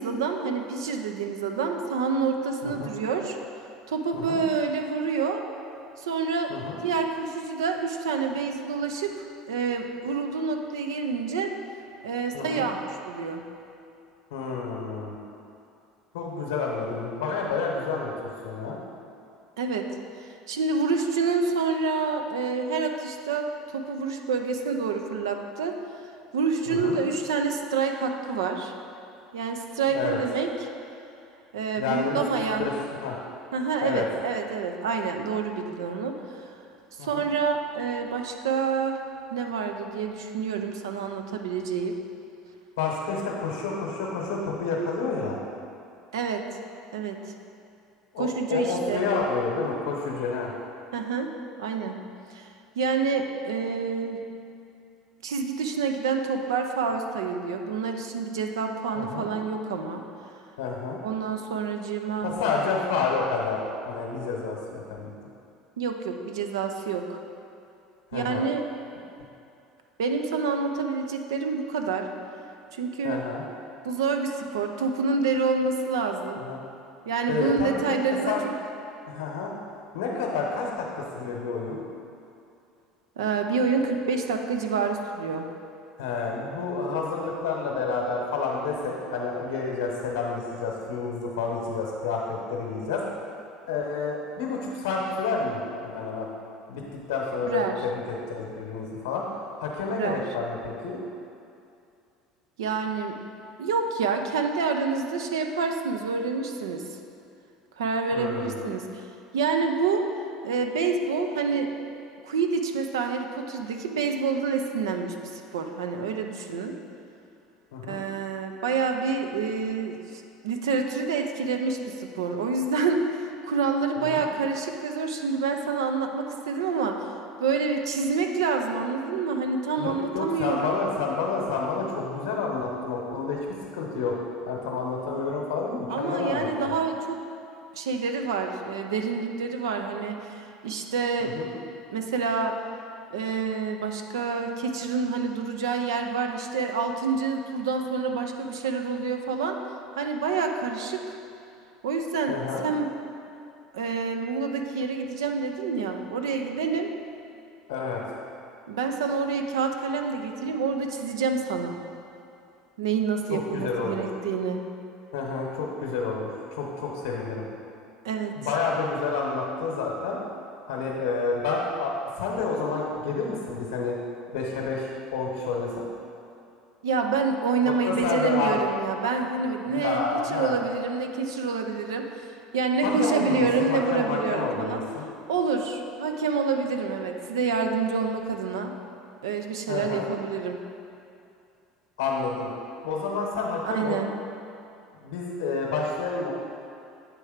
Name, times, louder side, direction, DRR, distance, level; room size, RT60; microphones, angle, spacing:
voice 1, 0.0-3.4 3.9-5.5 6.0-6.5 6.8-11.5 12.0-13.4 19.6-19.9 20.5-25.8 26.3-28.7 29.3-30.5 31.5-32.7 33.5-36.5 37.0-39.0 39.3-42.0 46.1-46.6 46.9-47.3 48.2-49.0 50.9-51.3 51.6-52.0 52.3-52.5 52.8-54.2 55.2-60.0 61.0-62.3 65.8-67.2 68.1-68.6 70.0-72.1 72.7-73.2 73.8-76.4 77.1-78.5 83.2-85.5 97.5-97.8 100.0-100.2 102.6-103.2 103.6-106.8 107.8-108.9 109.3-110.1 110.4-111.7 112.3-116.8 117.8-127.1 127.4-130.8 135.9-137.2 137.7-141.3 141.9-142.6 143.1-149.6 150.0-151.2 151.8-152.9 153.7-156.9 158.7-161.8 162.8-164.6 168.0-168.4 176.8-184.8 185.3-188.7 189.2-190.6 193.7-194.1, right 5 dB, 85° right, 5 dB, 0.5 m, -27 dB
voice 2, 12.3-12.7 14.3-15.2 16.1-18.1 18.4-18.8 26.7-27.0 29.9-30.2 31.8-32.2 32.6-32.7 33.0-33.1 33.8-34.1 37.0-37.3 42.8-45.4 48.1-50.5 58.9-59.3 60.6-61.0 62.2-63.6 63.8-65.2 68.1-68.4 73.0-73.4 76.4-76.6 77.3-78.4 79.1-79.5 79.9-81.8 86.0-93.2 93.7-96.3 96.7-99.2 99.6-101.0 108.1-108.6 117.7-118.0 124.0-124.2 129.8-134.1 134.5-136.7 141.2-141.5 152.3-152.6 157.7-158.0 163.3-164.0 165.1-167.4 168.4-170.2 170.7-173.9 174.3-175.8 177.6-178.6 179.7-180.5 182.8-185.1 189.7-190.1 192.0-192.5 192.8-194.0 195.0-196.3, left 4 dB, 85° left, -1 dB, 0.9 m, -29 dB
8.4 x 3.3 x 4.9 m, 2.6 s
hypercardioid pair, 75°, 2 cm